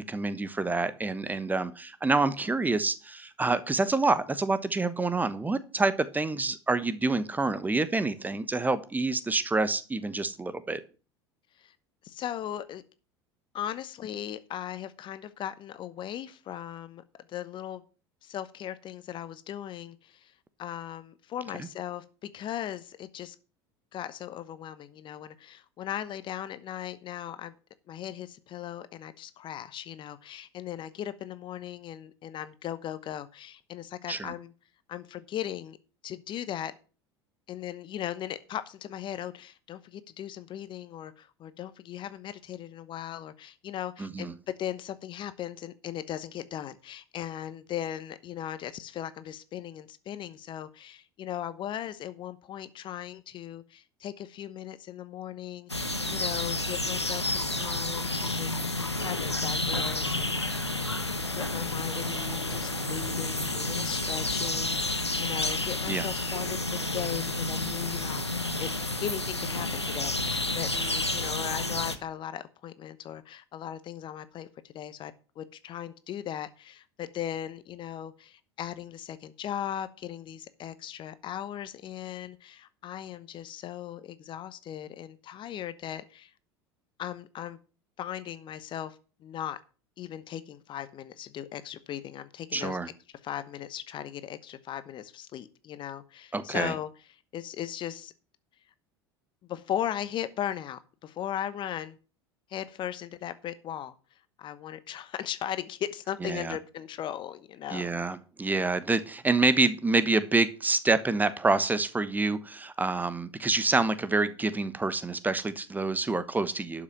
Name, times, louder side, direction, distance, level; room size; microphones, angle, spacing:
voice 1, 0.0-10.8 34.1-34.3 44.0-44.3 65.9-66.1 92.5-92.9 96.3-96.7 106.2-106.6 107.7-116.8, right 3 dB, 10° right, 1.1 m, -27 dB
voice 2, 12.0-12.8 13.5-17.8 18.2-20.3 20.6-23.4 23.9-27.5 27.9-34.5 34.9-35.8 36.0-36.7 37.5-60.6 61.3-68.3 68.6-68.7 69.0-86.3 87.0-87.6 88.0-89.6 90.0-92.8 93.2-96.9 97.3-98.1 99.5-102.0 102.5-103.9 104.4-107.8, left 10 dB, 35° left, 1.0 m, -38 dB
sound 1, 55.7-72.0, left 2 dB, 90° left, 1.1 m, -30 dB
12.0 x 6.1 x 7.5 m
figure-of-eight pair, 75°, 14 cm